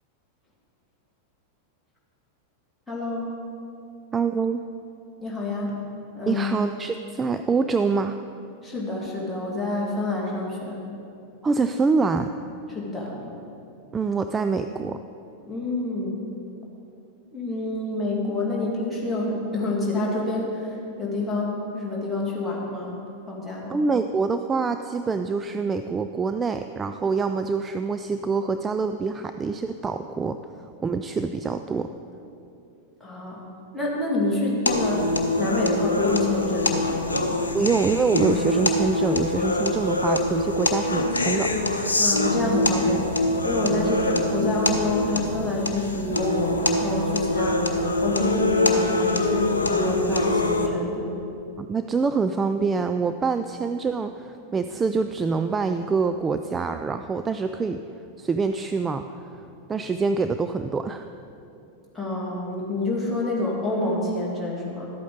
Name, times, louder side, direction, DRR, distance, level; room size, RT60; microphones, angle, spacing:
voice 1, 2.9-3.4 5.2-5.8 6.1-6.5 8.6-10.9 12.7-13.4 15.5-16.2 17.3-23.0 23.3-23.8 33.0-33.5 33.7-37.0 42.0-51.1 61.9-64.9, left 2 dB, 5° left, -5 dB, 2.2 m, -28 dB
voice 2, 4.1-4.6 6.3-8.2 11.4-12.3 13.9-15.0 23.7-30.4 30.8-31.9 37.5-41.5 51.6-57.8 58.2-59.1 59.7-61.1, right 4 dB, 15° right, 8 dB, 0.3 m, -25 dB
sound 1, 34.7-50.7, left 2 dB, 80° left, 0.7 m, -24 dB
12.5 x 8.2 x 3.9 m, 2.8 s
figure-of-eight pair, 90°, 0 cm